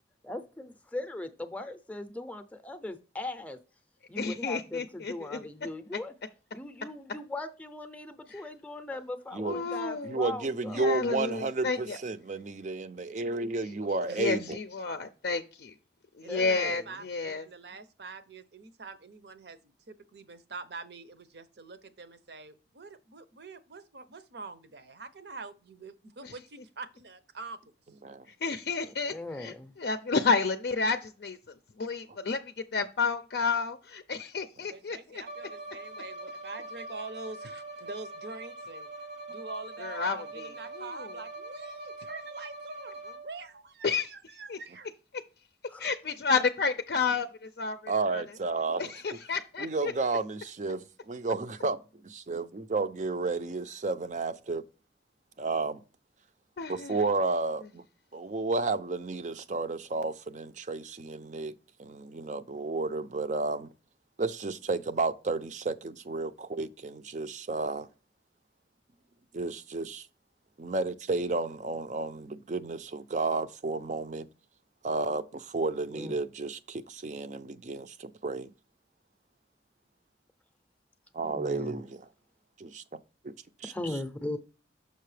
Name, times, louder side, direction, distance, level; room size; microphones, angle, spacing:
voice 1, 0.2-3.6 4.1-6.1 6.5-11.0 16.3-16.9 28.9-29.7 45.7-45.9 75.9-76.1 81.2-81.8 83.6-84.4, left 2 dB, 10° left, 0.6 m, -39 dB
voice 2, 4.2-5.4 8.3-8.4 9.4-10.2 10.7-12.0 14.2-15.7 16.2-17.4 26.2-26.3 28.4-31.4 31.8-35.2 39.8-40.5 40.8-41.1 43.8-44.1 44.5-44.6 45.8-48.2 48.8-49.9 56.6-57.0, left 4 dB, 60° left, 0.4 m, -31 dB
voice 3, 10.0-14.6 28.0-28.3 47.9-48.9 49.6-51.8 52.1-54.6 55.4-55.8 56.7-57.8 58.1-61.5 61.8-63.7 64.2-67.9 69.3-70.1 70.6-74.3 74.8-78.5 81.1-82.0 82.6-82.8 83.2-83.3 83.6-83.7, right 3 dB, 40° right, 0.5 m, -32 dB
voice 4, 16.2-27.7 34.7-38.9 39.3-44.9, right 3 dB, 65° right, 0.8 m, -45 dB
Bowed string instrument, 35.2-43.5, right 2 dB, 90° right, 1.4 m, -43 dB
6.7 x 5.4 x 3.3 m
head